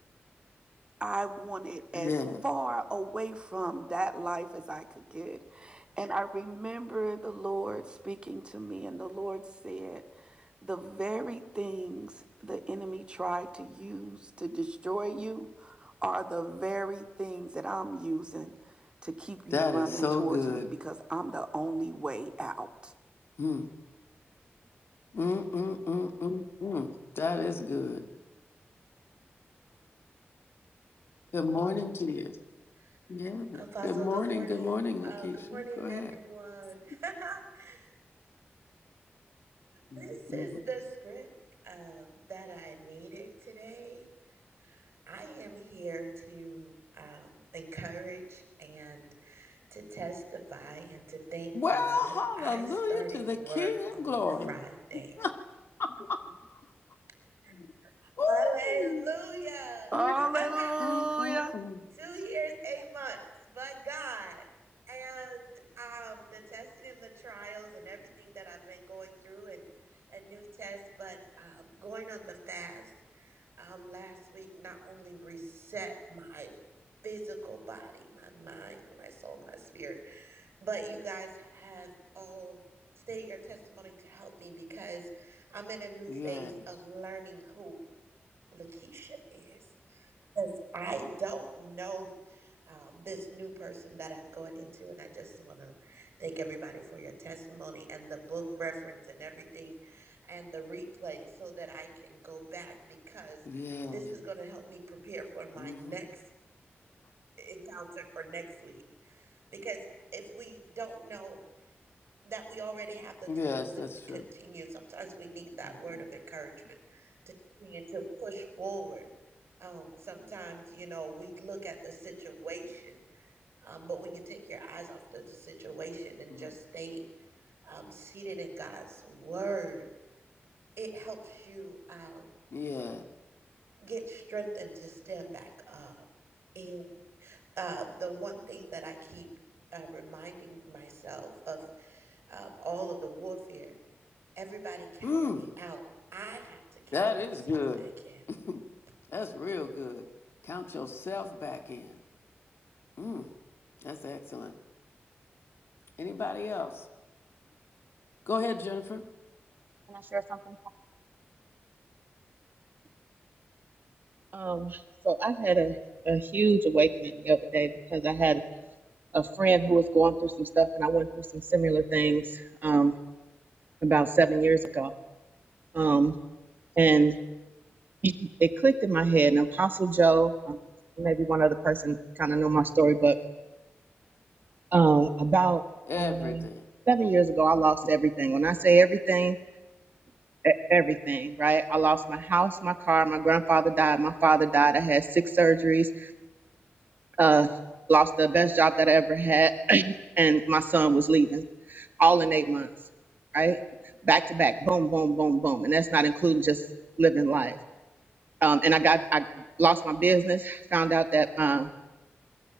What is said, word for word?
I wanted as yeah. far away from that life as I could get. And I remember the Lord speaking to me, and the Lord said, the very things the enemy tried to use to destroy you are the very things that I'm using to keep you that running so towards good. me, because I'm the only way out. Mm. Mm, mm, mm, mm, mm. That is good. Good morning to you. Yeah. Good morning, good morning, Lakeisha. Go ahead. This is the script uh, that I needed today. I am here to um, encourage and to testify and to thank well, God. Well, hallelujah to the King of Glory. Friday. Hallelujah. Hallelujah. Two years, eight months, but God. And um, the testing and the trials and everything that I've been going through, and a new test, but um, going on the fast um, last week not only reset my physical body, my mind, my soul, my spirit, but you guys have all stated your testimony to help me, because I'm in a new yeah. phase of learning who Lakeisha is. Because I don't know um, this new person that I'm going into, and I just want to thank everybody for your testimony and the book reference and everything, and the replay, so that I can go back, because yeah. this is going to help me prepare for my mm-hmm. next encounter for next week. Because if we don't know that we already have the tools yes, to continue, sometimes we need that word of encouragement to continue to push forward. Um, sometimes, you know, we look at the situation, um, but when you take your eyes off the, the situation and just stay um, seated in God's word, it helps you um, yeah. get strengthened to stand back up. And uh, the one thing that I keep uh, reminding myself of um, all of the warfare, everybody counted mm. me out. I have to count That is good. That's real good. Count yourself back in. Mm. That's excellent. Anybody else? Go ahead, Jennifer. Can I share something? Um, so I had a, a huge awakening the other day, because I had a friend who was going through some stuff, and I went through some similar things um, about seven years ago. Um, and it, it clicked in my head, and Apostle Joe, maybe one other person kind of know my story, but um, about everything. Seven years ago, I lost everything. When I say everything, everything, right? I lost my house, my car, my grandfather died, my father died. I had six surgeries, uh, lost the best job that I ever had, and my son was leaving, all in eight months, right? Back to back, boom, boom, boom, boom. And that's not including just living life. Um, and I got, I lost my business, found out that um,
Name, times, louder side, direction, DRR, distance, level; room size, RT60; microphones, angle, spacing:
voice 1, 1.0-2.1 2.4-10.4 10.6-18.5 19.0-22.9 59.9-61.5, right 2 dB, 25° right, 7 dB, 2.2 m, -35 dB
voice 2, 1.9-2.4 19.5-20.7 23.4-23.7 25.1-28.0 31.3-32.3 33.1-36.1 39.9-40.5 51.5-54.6 54.9-55.3 55.8-56.2 57.5-57.7 58.2-59.0 59.9-60.1 60.8-61.8 86.1-86.5 103.5-104.1 105.6-106.0 113.3-114.3 126.4-126.5 132.5-133.0 145.0-145.5 146.9-147.8 148.3-148.6 149.1-150.0 150.5-151.8 153.0-153.3 153.8-154.5 156.0-156.9 158.3-159.0 185.9-186.6, left 4 dB, 65° left, 7 dB, 2.5 m, -33 dB
voice 3, 33.5-34.8 35.0-37.9 39.9-41.3 41.6-44.1 44.6-54.1 54.5-55.2 57.4-57.5 57.8-57.9 58.3-60.7 62.0-63.2 63.5-64.4 64.9-69.6 70.1-76.5 77.0-81.9 82.1-82.6 83.1-87.8 88.5-106.2 107.4-111.4 112.2-113.7 114.1-117.1 117.6-119.1 119.6-123.3 123.6-127.0 127.6-129.9 130.8-132.2 133.8-136.1 136.5-139.3 139.7-143.7 144.4-145.8 146.1-147.0 147.8-148.2, right 4 dB, 70° right, 6 dB, 6.2 m, -42 dB
voice 4, 159.9-160.6 164.3-164.8 165.0-165.8 166.0-168.4 169.1-172.9 173.8-174.9 175.7-176.2 176.8-177.2 178.0-178.1 178.4-180.6 181.0-183.1 184.7-185.6 186.0-186.4 186.9-189.4 190.4-196.1 197.2-197.5 197.9-201.4 201.7-202.7 203.3-203.6 204.0-206.6 207.0-207.6 208.4-209.2 209.6-211.7, right 4 dB, 50° right, 10 dB, 1.6 m, -24 dB
28.5 x 22.5 x 9.0 m, 1.0 s
wide cardioid pair, 145°, 4 cm